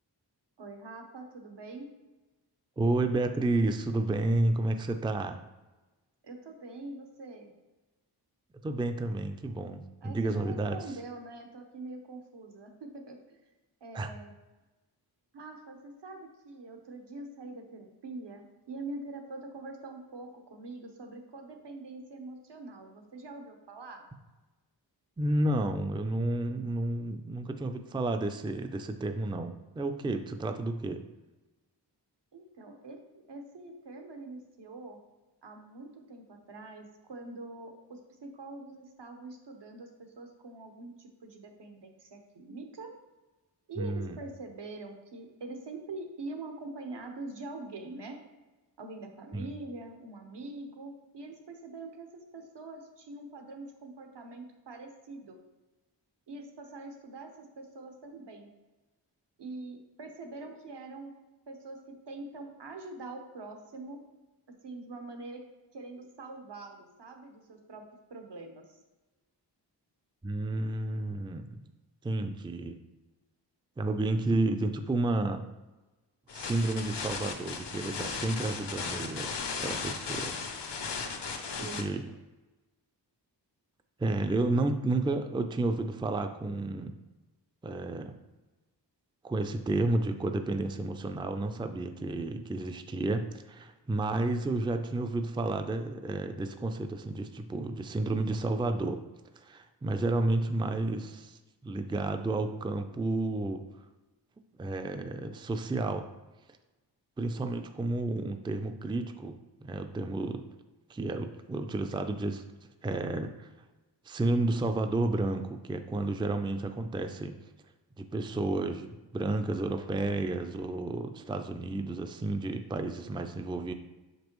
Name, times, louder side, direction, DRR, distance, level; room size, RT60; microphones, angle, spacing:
voice 1, 0.6-1.9 6.2-7.5 10.0-13.4 13.8-14.3 15.3-24.1 32.3-35.0 35.4-42.9 43.7-48.2 48.8-55.4 56.3-58.5 59.4-61.2 61.5-64.0 64.6-65.4 65.7-67.8 68.1-68.8 81.3-81.8, right 2 dB, 75° right, 4 dB, 1.2 m, -44 dB
voice 2, 2.8-5.4 8.6-10.8 13.9-14.1 25.2-31.0 43.8-44.2 49.3-49.5 70.2-71.6 72.0-72.8 73.8-75.4 76.3-80.3 81.5-82.0 84.0-86.9 87.6-88.2 89.2-99.0 99.4-103.6 104.6-106.1 107.2-110.4 110.9-112.4 112.8-113.5 114.1-117.3 118.0-123.7, right 2 dB, 10° right, 7 dB, 0.4 m, -31 dB
sound 1, 76.3-81.8, left 5 dB, 70° left, 0.8 m, -36 dB
5.8 x 5.2 x 3.1 m, 1.1 s
cardioid pair, 60°, 43 cm